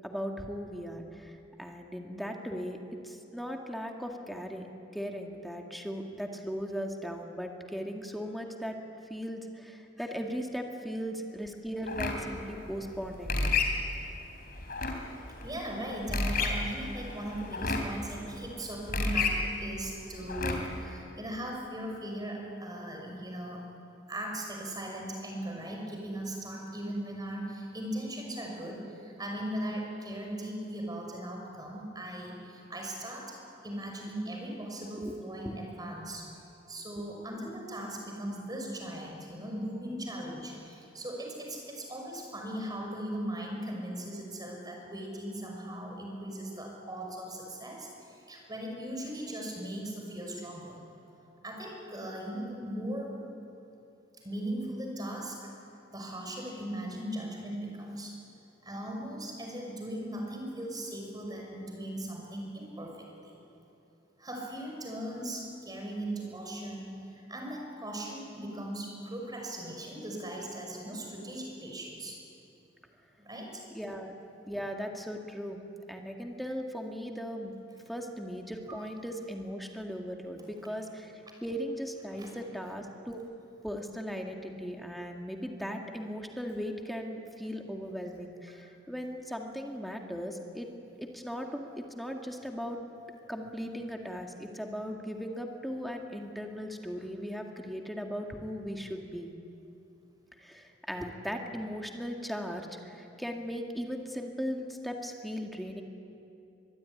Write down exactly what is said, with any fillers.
about who we are. And in that way, it's not lack of caring, caring that show that slows us down, but caring so much that feels that every step feels riskier than simply postponing. Yeah, right. And I think like one of the biggest points I keep circling back is to like you know how fear figure uh, you know acts like a silent anchor, right? Keeping us stuck even when our intentions are good. I mean, when I care deeply about an outcome, I I start imagining every possible flaw in advance. So until the task becomes this giant, you know, looming challenge. So it's it's it's always funny how the you know mind convinces itself that waiting somehow increases the odds of success when it usually just makes the fear stronger. I think uh, you know the more meaningful the task, the harsher the imagined judgment becomes. And almost as if doing nothing feels safer than doing something imperfectly. Her fear turns caring into caution, and then caution becomes procrastination disguised as you know strategic patience, right? Yeah, yeah, that's so true. And I can tell for me, the first major point is emotional overload because caring just ties the task to personal identity, and maybe that emotional weight can feel overwhelming. When something matters, it it's not it's not just about completing a task, it's about giving up to an internal story we have created about who we should be, and that emotional charge can make even simple steps feel draining.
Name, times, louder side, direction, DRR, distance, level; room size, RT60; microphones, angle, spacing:
voice 1, 0.0-4.7 4.9-8.8 9.1-13.5 35.1-35.2 35.4-35.5 73.7-74.2 74.4-75.6 75.9-77.5 77.9-83.2 83.6-90.7 91.0-92.8 93.3-99.3 100.4-105.8, equal, ahead, 2 dB, 2.1 m, -38 dB
Swing or seesaw from close, 11.9-20.8, left 3 dB, 55° left, 3.4 m, -32 dB
voice 2, 15.4-23.6 24.1-33.4 33.6-36.3 36.7-50.8 51.4-53.1 54.2-55.5 55.9-58.2 58.6-63.3 64.2-72.2 73.2-73.6 78.7-78.8 82.1-82.3, right 1 dB, 20° right, 1 dB, 6.0 m, -38 dB
24.0 x 23.5 x 9.9 m, 2.8 s
head